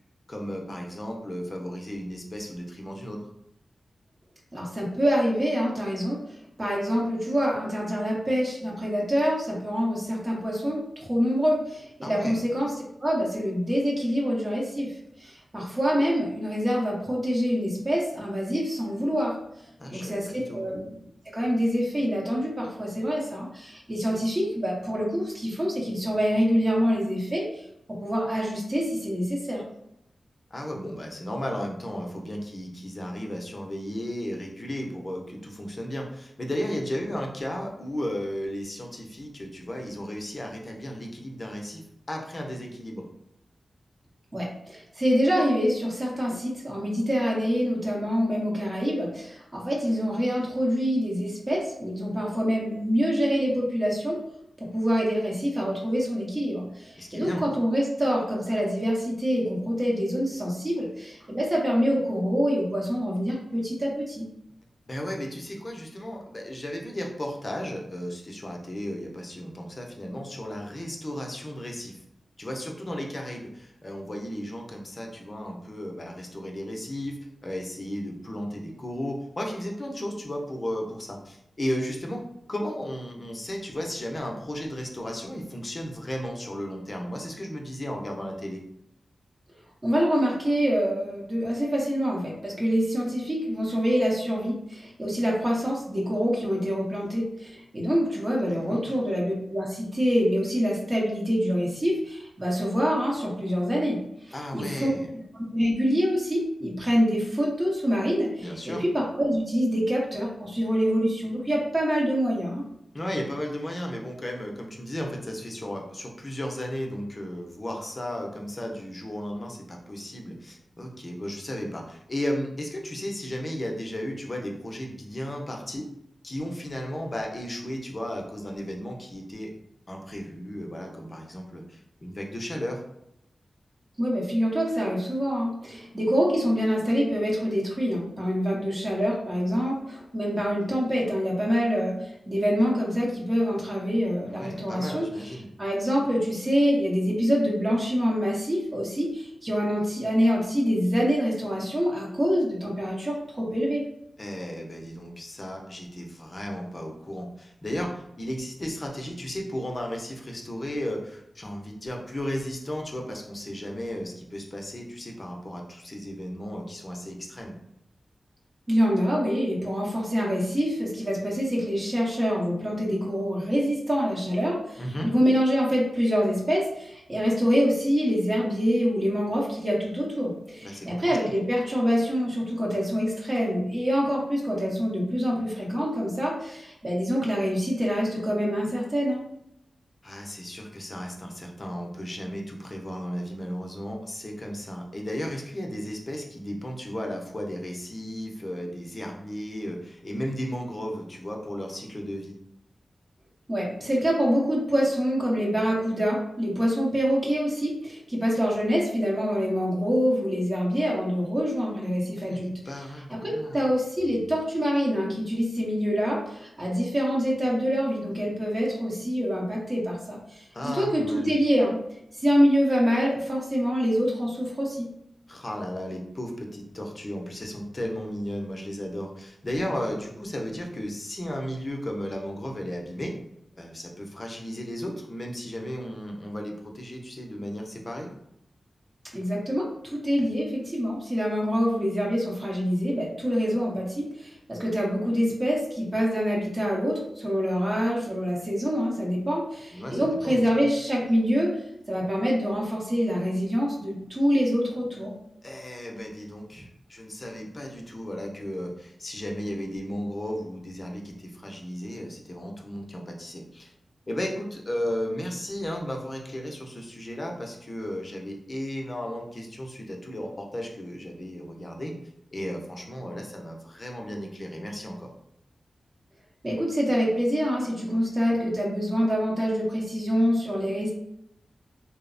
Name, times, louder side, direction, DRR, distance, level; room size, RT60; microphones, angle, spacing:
voice 1, 0.3-3.3 12.0-12.4 19.8-20.6 30.5-41.8 42.1-43.1 57.0-57.4 64.9-72.0 72.4-88.6 98.4-98.8 104.3-105.1 108.4-108.8 112.9-125.9 126.2-129.5 129.9-132.8 144.3-145.5 154.2-167.6 174.8-175.1 180.6-181.2 190.0-202.3 212.2-213.6 220.5-221.3 225.3-233.1 233.5-238.1 249.7-250.5 255.4-263.7 264.1-272.0 272.3-275.1, equal, 40° left, 1 dB, 0.6 m, -34 dB
voice 2, 4.5-6.2 6.6-12.7 13.0-19.4 19.9-20.9 21.3-29.6 44.3-54.2 54.6-64.3 89.8-104.0 104.2-104.9 105.3-112.6 134.0-145.1 145.6-153.8 168.7-189.2 203.5-212.5 213.1-221.8 222.1-224.9 239.1-251.6 251.9-255.1 276.4-280.9, equal, 35° right, -3 dB, 0.7 m, -26 dB
2.8 x 2.0 x 2.5 m, 0.79 s
cardioid pair, 55°, 0 cm